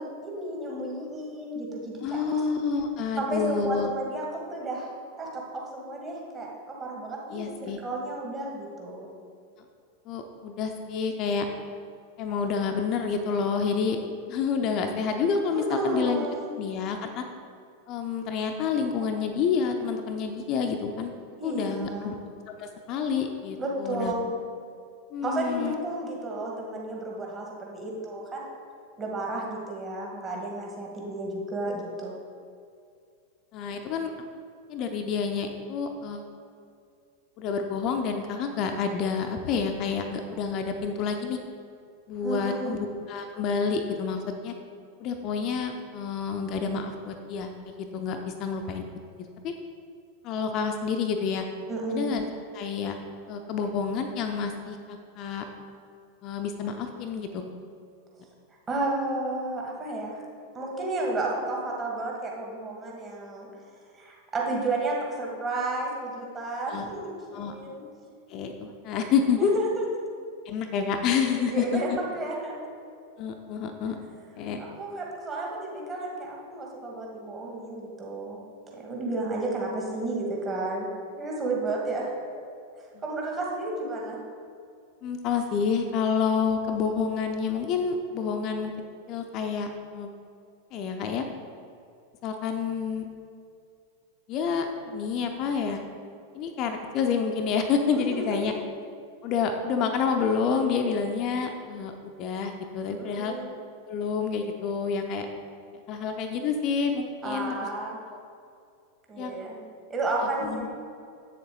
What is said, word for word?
ini, nyembunyiin gitu. Jadi kayak Oh, sampai semua aduh. temennya aku tuh udah ter-cut off semua deh, kayak, "Oh parah banget nih Iya sih. circle-nya udah," gitu. Itu udah sih kayak emang udah nggak bener gitu loh. Jadi udah nggak sehat juga kalau misalkan dilanjutin Betul. dia karena, mmm, ternyata lingkungannya dia, teman-temannya dia gitu kan, itu udah nggak Iya. mendukung sama sekali gitu. Nah Betul. Kalau saya mhm. didukung gitu loh temannya berbuat hal seperti itu, kan udah parah gitu ya, nggak ada yang nasehatin dia juga gitu. Nah itu kan akhirnya dari dianya itu, eee, udah berbohong dan Kakak nggak ada, apa ya, kayak nggak udah nggak ada pintu lagi nih buat Mhm. membuka kembali gitu. Maksudnya udah pokoknya, eee, nggak ada maaf buat dia kayak gitu, nggak bisa ngelupain itu gitu. Tapi kalau Kakak sendiri gitu ya, ada nggak Mhm. sih kayak, eee, kebohongan yang masih Kakak, eee, bisa maafin gitu? Nggak? Eee, apa ya, mungkin yang nggak fatal-fatal banget kayak kebohongan yang, eee, tujuannya untuk surprise, kejutan, Oh, mungkin. oke itu mah enak ya, Kak? Ya itu enak ya. Heeh heeh, oke. Aku nggak soalnya aku tipikal yang kayak aku nggak suka banget dibohongin gitu. Kayak udah bilang aja kenapa sih gitu kan. Kayaknya sulit banget ya. Kalau menurut Kakak sendiri gimana? Mmm, sama sih kalau kebohongannya mungkin bohongan kecil kayak, eee, apa ya, Kak, ya, misalkan dia ini, apa ya, ini kayak anak kecil sih mungkin ya, jadi ditanya, "Udah udah makan apa belum?" Dia bilangnya, eee, "Udah," gitu, tapi padahal Mhm. belum kayak gitu. Ya kayak ya hal-hal kayak gitu sih mungkin, terus Ah. juga ya Iya ya. Itu apa heeh. sih?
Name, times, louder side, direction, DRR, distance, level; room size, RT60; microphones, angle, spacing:
voice 1, 0.0-2.4 3.2-4.9 5.2-9.1 15.5-16.5 21.4-22.1 23.6-24.4 25.2-28.5 29.0-32.2 42.2-42.8 51.7-52.0 58.7-60.1 60.5-63.5 63.9-67.8 69.4-69.8 71.4-72.6 74.6-78.4 78.8-80.9 81.1-82.1 83.0-84.2 97.9-98.2 103.0-103.5 107.2-108.0 109.1-109.6 109.9-110.7, right 2 dB, 25° right, -2 dB, 1.8 m, -32 dB
voice 2, 2.0-3.9 7.3-7.8 10.1-11.5 12.2-14.0 14.3-16.2 16.6-17.2 17.9-21.1 21.4-22.1 22.6-24.1 25.1-25.7 33.5-34.1 34.7-36.2 37.4-41.4 42.1-44.5 45.0-48.9 49.1-49.5 50.2-51.5 51.9-52.2 52.5-52.9 53.3-55.4 56.2-57.4 66.7-66.9 67.3-67.5 68.3-69.5 70.5-71.8 73.2-74.0 74.4-74.6 85.0-88.7 89.1-90.1 90.7-91.3 92.2-93.1 94.3-95.8 96.3-98.5 99.2-103.3 103.9-105.3 105.9-107.6 109.2-109.3 110.4-110.7, left 6 dB, 40° left, 4 dB, 0.6 m, -28 dB
8.0 x 6.8 x 3.8 m, 2.4 s
figure-of-eight pair, 90°, 0 cm